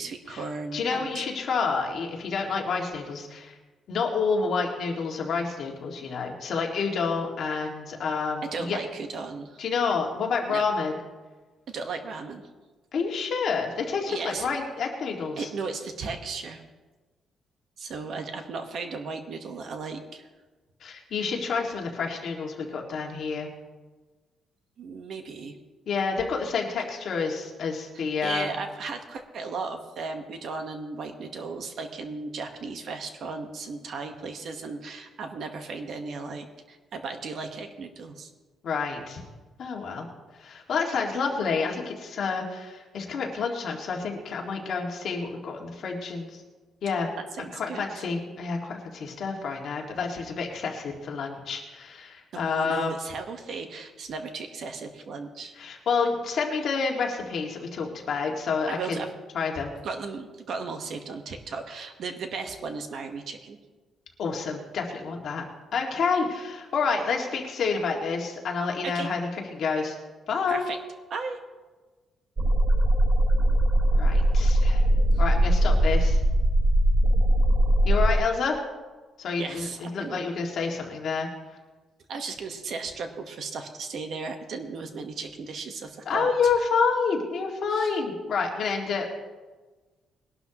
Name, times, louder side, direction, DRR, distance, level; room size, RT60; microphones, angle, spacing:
voice 1, 0.0-1.2 8.4-9.6 10.5-10.6 11.7-12.4 14.1-14.5 15.4-16.6 17.8-20.3 24.8-25.6 27.9-38.3 47.3-47.8 52.3-55.5 58.7-59.1 59.8-63.6 68.8-69.1 70.4-70.8 71.1-71.4 75.1-75.2 79.4-80.2 82.1-86.3 87.7-87.9, right 4 dB, 50° right, 5 dB, 1.2 m, -36 dB
voice 2, 0.7-3.5 3.9-8.8 9.6-11.0 12.9-15.5 20.8-23.5 25.9-28.5 38.6-39.2 39.6-40.1 40.4-46.4 46.8-47.1 47.5-52.9 55.5-59.0 59.3-59.7 64.2-65.4 65.7-70.0 70.3-70.7 73.9-74.8 75.2-76.2 77.8-78.6 79.2-81.3 86.1-89.1, left 5 dB, 50° left, 0 dB, 2.0 m, -29 dB
sound 1, 72.4-78.1, right 1 dB, 20° right, 0.8 m, -20 dB
21.0 x 12.0 x 3.0 m, 1.3 s
cardioid pair, 175°, 0 cm